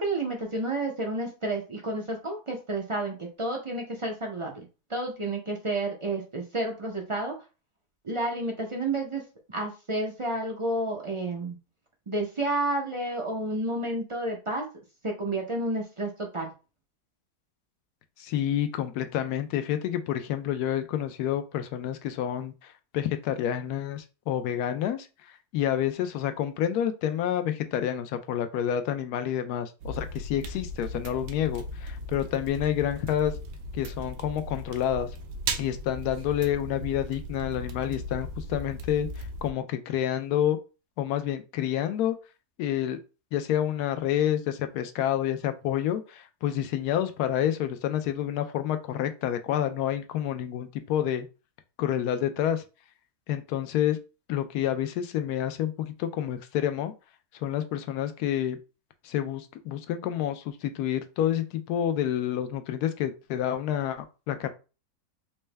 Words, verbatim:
La alimentación no debe ser un estrés y cuando estás como que estresado en que todo tiene que ser saludable, todo tiene que ser este, cero procesado, la alimentación en vez de s- hacerse algo eh, deseable o un momento de paz, se convierte en un estrés total. Sí, completamente. Fíjate que, por ejemplo, yo he conocido personas que son vegetarianas o veganas y a veces, o sea, comprendo el tema vegetariano, o sea, por la crueldad animal y demás, o sea, que sí existe, o sea, no lo niego, pero también hay granjas que son como controladas y están dándole una vida digna al animal y están justamente como que creando, o más bien criando, el, ya sea una res, ya sea pescado, ya sea pollo pues diseñados para eso y lo están haciendo de una forma correcta, adecuada, no hay como ningún tipo de crueldad detrás. Entonces, lo que a veces se me hace un poquito como extremo son las personas que se busc- buscan como sustituir todo ese tipo de los nutrientes que te da una, la carne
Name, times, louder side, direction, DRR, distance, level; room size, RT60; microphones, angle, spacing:
voice 1, 0.0-7.3 8.0-9.2 9.5-11.6 12.1-14.6 15.0-16.5, right 2 dB, 55° right, 0 dB, 0.3 m, -30 dB
voice 2, 18.2-25.1 25.5-33.3 33.7-35.1 35.6-40.6 41.0-42.1 42.6-43.0 43.3-51.3 51.8-52.6 53.3-54.0 54.3-56.9 57.4-58.6 59.0-64.5, left 10 dB, 80° left, 9 dB, 1.1 m, -28 dB
sound 1, 29.8-39.5, right 1 dB, 70° right, 1.0 m, -37 dB
4.4 x 2.1 x 3.2 m, 0.31 s
omnidirectional pair, 1.7 m